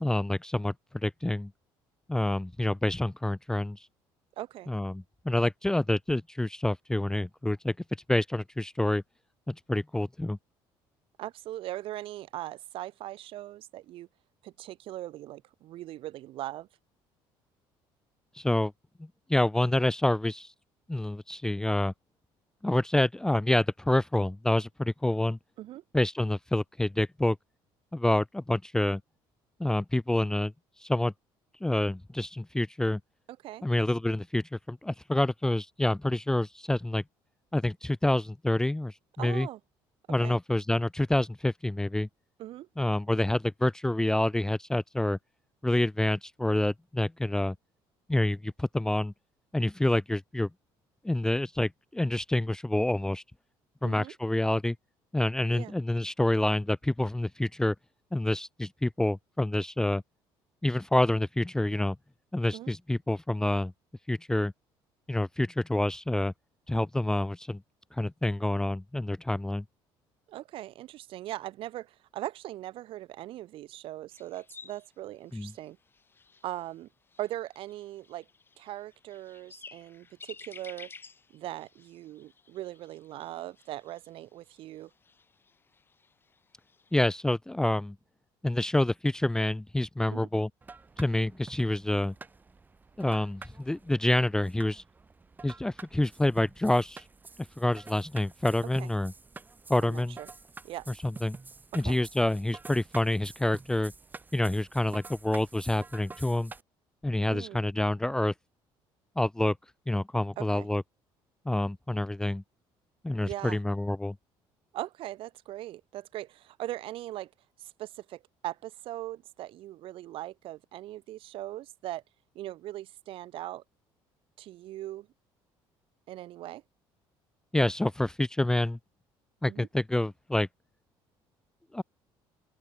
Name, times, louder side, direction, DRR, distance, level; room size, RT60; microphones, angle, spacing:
voice 1, 0.0-1.5 2.1-3.9 4.7-7.7 8.1-9.0 9.5-10.4 18.3-18.7 19.3-20.5 20.9-21.9 22.6-25.4 25.9-27.4 27.9-29.0 29.6-30.5 30.8-31.1 31.6-33.0 33.6-37.0 37.5-39.5 40.1-42.1 42.8-45.2 45.6-47.5 48.1-49.1 49.5-50.5 51.0-53.2 53.8-54.8 55.1-57.7 58.1-60.0 60.6-62.0 62.3-63.7 64.1-64.5 65.1-66.3 66.7-67.6 68.0-69.6 75.3-75.5 86.9-87.9 88.4-90.5 91.0-92.1 93.0-94.8 95.4-97.0 97.6-99.1 99.7-100.2 101.2-101.4 101.7-103.9 104.3-106.5 107.0-108.3 109.2-109.6 109.9-110.8 111.5-112.4 113.0-114.2 127.5-128.8 129.4-130.5 131.7-131.8, left 1 dB, 5° left, 0.7 m, -27 dB
voice 2, 4.4-4.7 11.2-14.1 14.4-16.7 25.6-25.8 33.3-33.6 39.2-39.6 40.2-40.4 42.4-42.7 53.8-54.1 55.5-55.7 62.5-62.7 70.3-75.8 76.4-76.9 77.2-78.3 78.6-80.9 81.3-84.9 90.1-90.3 98.8-98.9 99.8-100.3 100.6-100.9 101.8-102.0 107.3-107.6 110.4-110.7 113.2-113.6 114.7-117.3 117.6-122.0 122.3-123.6 124.4-125.1 126.1-126.6 129.4-129.7, right 15 dB, 65° right, 3.0 m, -40 dB
sound 1, 74.1-87.1, left 4 dB, 20° left, 4.8 m, -54 dB
sound 2, 90.6-106.6, right 4 dB, 20° right, 7.1 m, -49 dB
open air
cardioid pair, 140°, 10 cm